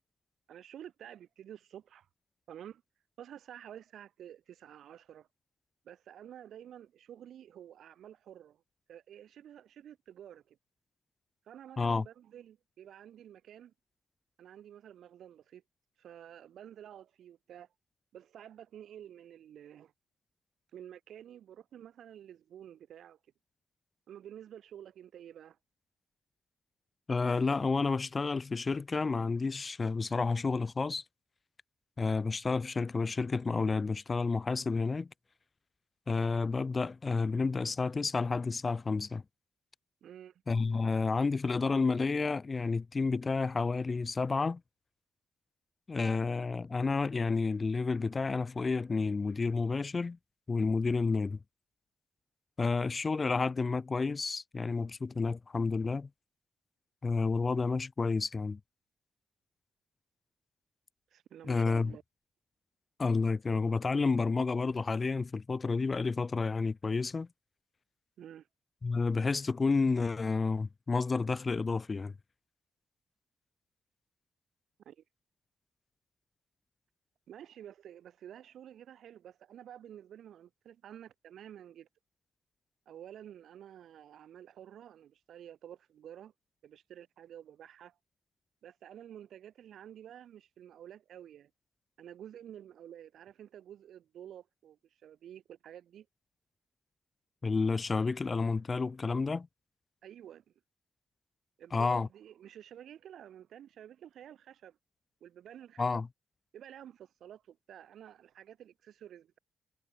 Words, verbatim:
انا الشغل بتاعي بيبتدي الصبح. تمام. بصحى الساعه حوالي الساعه ت- تسعة عشرة. بس انا دايما شغلي هو اعمال حره، ك- إيه، شبه شبه التجاره كده. فانا مثلا اه. بنزل بيبقى عندي المكان. انا عندي مثلا مخزن بسيط، فبنزل اقعد فيه وبتاع. بس ساعات بتنقل من ال... من مكاني، بروح مثلا للزبون بتاعه كده. اما بالنسبه لشغلك انت ايه بقى؟ آه، لا، وانا بشتغل في شركة، ما عنديش آه، بصراحة شغل خاص. آه بشتغل في شركة بس شركة مقاولات، بشتغل محاسب هناك. آه ببدأ آه بنبدأ الساعة تسعة لحد الساعة خمسة. امم. آه عندي في الإدارة المالية، يعني التيم بتاعي حوالي سبعة. آه أنا يعني الليفل بتاعي، أنا فوقية اتنين مدير مباشر والمدير المالي. آه الشغل إلى حد ما كويس، يعني مبسوط هناك الحمد لله. آه والوضع ماشي كويس يعني. بسم الله ما شاء آه الله. الله يكرمك. وبتعلم برمجة برضو حاليا في الفترة دي، بقالي فترة يعني كويسة. امم. آه بحيث تكون آه مصدر دخل إضافي يعني. ايوه. ماشي. بس بس ده الشغل كده حلو، بس انا بقى بالنسبه لي مختلف عنك تماما جدا. اولا انا اعمال حره، انا بشتغل يعتبر في تجاره، بشتري الحاجه وببيعها. بس انا المنتجات اللي عندي بقى مش في المقاولات قوي يعني. انا جزء من المقاولات، عارف انت جزء الضلف والشبابيك والحاجات دي. الشبابيك الألمونتال والكلام ده. ايوه. الضلف اه. دي مش الشبابيك الالمنتال، شبابيك الخيال الخشب والبيبان الخشب. اه. بيبقى لها مفصلات وبتاع، انا الحاجات الاكسسوارز بتاعتي.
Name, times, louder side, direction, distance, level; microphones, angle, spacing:
voice 1, 0.5-2.1 2.5-2.8 3.2-5.3 5.8-8.6 8.9-10.6 11.5-13.7 14.4-15.6 16.0-17.7 18.1-19.9 20.7-23.2 24.1-25.6 40.0-40.4 61.1-62.0 68.2-68.5 74.8-75.0 77.3-81.9 82.9-86.3 86.6-88.0 88.6-91.5 92.0-96.1 100.0-100.4 101.6-104.8 105.2-106.0 106.5-109.4, right 10 dB, 75° right, 8.0 m, -50 dB
voice 2, 27.1-31.0 32.0-35.1 36.1-39.2 40.5-44.6 45.9-50.2 50.5-51.4 52.6-56.1 57.0-58.6 61.5-61.9 63.0-67.3 68.8-72.1 97.4-99.5 101.7-102.1 105.8-106.1, left 4 dB, 40° left, 0.5 m, -30 dB
hypercardioid pair, 40°, 0 cm